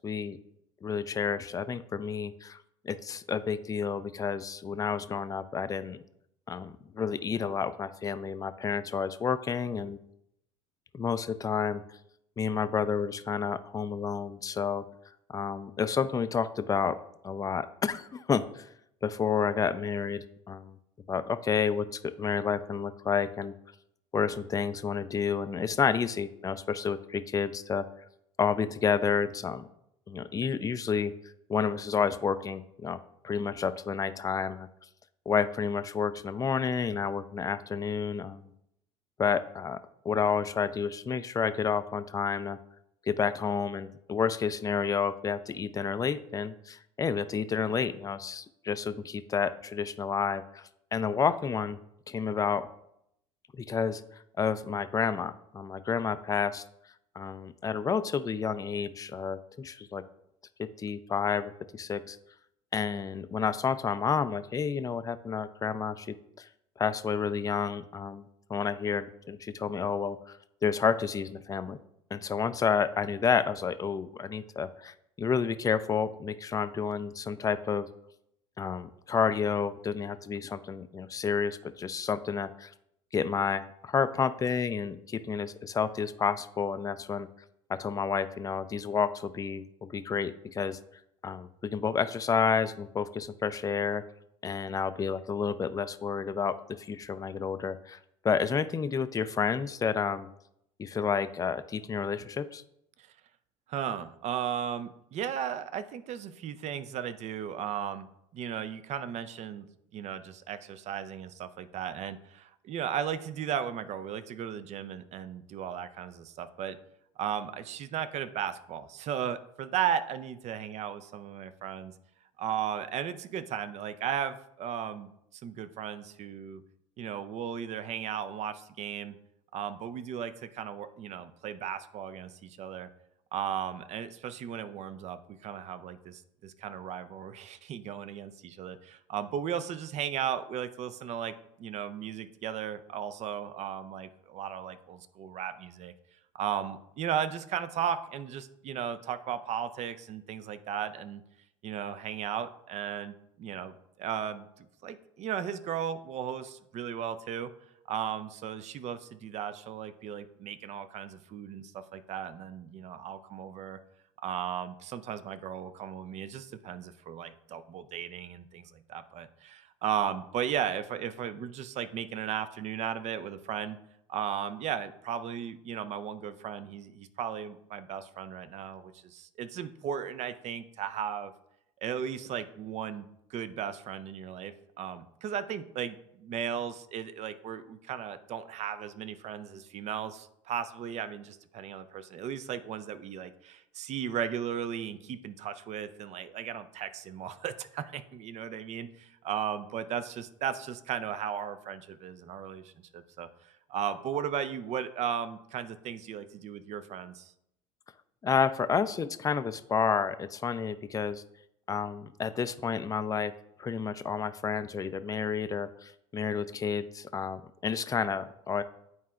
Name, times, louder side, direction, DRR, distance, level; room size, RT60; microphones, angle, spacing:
voice 1, 0.0-0.4 0.8-2.6 2.8-6.0 6.5-10.0 10.9-11.8 12.4-14.8 15.3-17.0 17.2-18.7 19.0-20.8 21.1-23.6 24.1-27.9 28.4-29.7 30.1-31.1 31.5-33.0 33.2-34.7 35.3-38.5 39.2-39.8 40.0-42.6 43.1-51.8 52.1-52.7 53.5-54.0 54.4-56.6 57.2-60.0 60.6-62.2 62.7-66.5 66.8-70.3 70.6-71.8 72.1-77.9 78.6-82.7 83.1-87.3 87.7-90.8 91.2-94.0 94.4-98.0 98.2-100.3 100.8-102.6 208.2-211.2 211.7-213.3 213.6-218.6, left 6 dB, 20° left, 13 dB, 0.4 m, -30 dB
voice 2, 103.7-108.1 108.3-109.7 109.9-116.8 117.2-121.9 122.4-126.6 127.0-129.2 129.5-132.9 133.3-145.9 146.3-151.2 151.6-157.5 157.9-163.8 164.2-173.8 174.1-181.3 181.8-207.3, right 9 dB, 45° right, 13 dB, 0.5 m, -36 dB
9.5 x 4.5 x 2.4 m, 0.77 s
hypercardioid pair, 70°, 17 cm